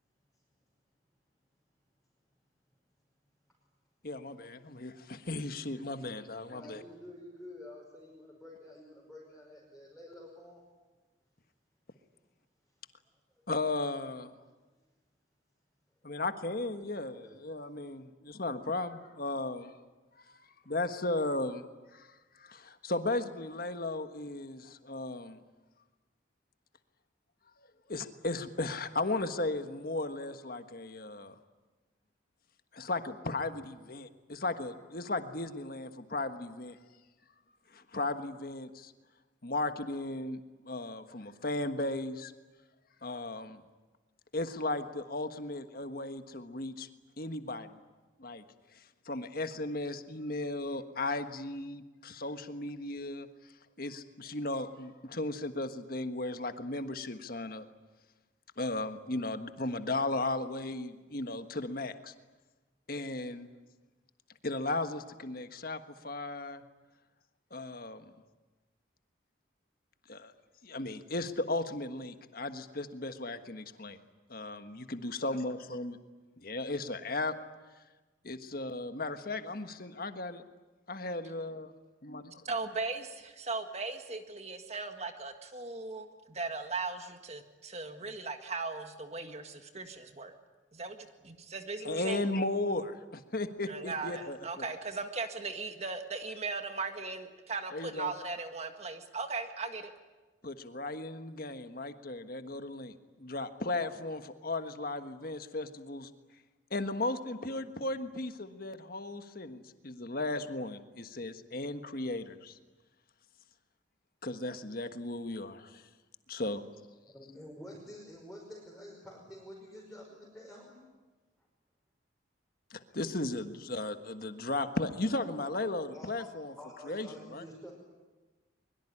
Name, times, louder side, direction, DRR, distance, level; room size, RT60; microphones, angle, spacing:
voice 1, 4.0-6.8 13.5-14.3 16.0-19.7 20.6-21.6 21.9-25.4 27.9-31.3 32.7-36.8 37.7-38.9 39.4-42.3 43.0-43.6 44.3-46.9 47.2-47.8 48.2-48.4 48.7-53.3 53.8-57.7 58.6-62.1 62.9-63.5 64.4-66.6 67.5-68.0 70.1-70.3 70.6-74.0 74.3-76.0 76.4-77.3 78.2-80.4 80.9-81.7 82.0-82.2 91.8-94.7 97.7-98.1 100.4-106.1 106.7-112.6 114.2-115.8 116.3-116.6 122.7-126.5 126.8-127.4, left 2 dB, 50° left, 8 dB, 1.5 m, -36 dB
voice 2, 6.5-10.6 13.3-13.4 17.2-17.4 117.0-120.8 125.9-126.3 126.6-127.7, left 1 dB, ahead, -4 dB, 5.5 m, -49 dB
voice 3, 82.4-90.3 90.7-92.2 93.7-99.9, right 4 dB, 35° right, 6 dB, 1.7 m, -38 dB
23.5 x 22.5 x 10.0 m, 1.2 s
head